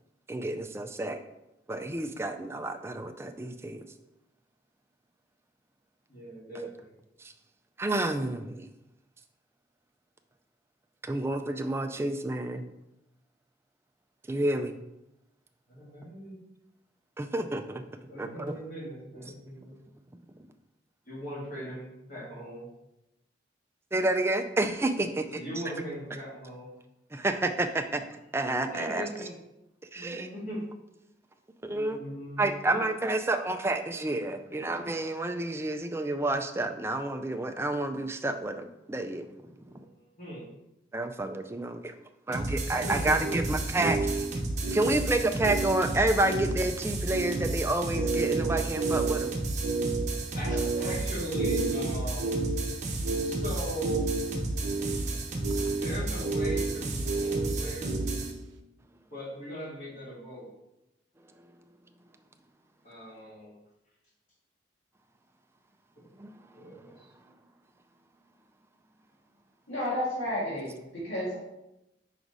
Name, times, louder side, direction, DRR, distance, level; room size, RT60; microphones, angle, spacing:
voice 1, 0.3-1.2 1.7-3.8 7.8-8.7 11.1-12.6 14.3-14.7 17.2-17.8 18.2-18.5 23.9-25.4 27.1-28.0 28.3-29.1 29.9-30.3 31.6-32.0 32.4-39.3 40.9-41.9 42.3-44.2 44.7-49.3 66.2-66.3, right 2 dB, 15° right, 6 dB, 0.3 m, -29 dB
voice 2, 6.1-6.9 15.7-16.4 18.1-19.8 21.1-22.7 25.0-25.1 25.4-26.7 28.6-29.3 30.0-30.6 31.7-32.9 39.7-40.5 42.7-43.4 50.3-52.4 53.2-54.1 55.6-58.0 59.1-60.5 62.8-63.5 66.0-66.1 66.5-66.9, right 1 dB, 45° left, -7 dB, 2.0 m, -39 dB
sound 1, 42.3-58.3, right 2 dB, 40° right, 0.7 m, -33 dB
sound 2, 43.2-58.5, right 4 dB, 75° right, 0.6 m, -32 dB
voice 3, 69.7-71.4, left 1 dB, 80° left, -7 dB, 1.9 m, -31 dB
5.0 x 4.7 x 4.0 m, 0.90 s
head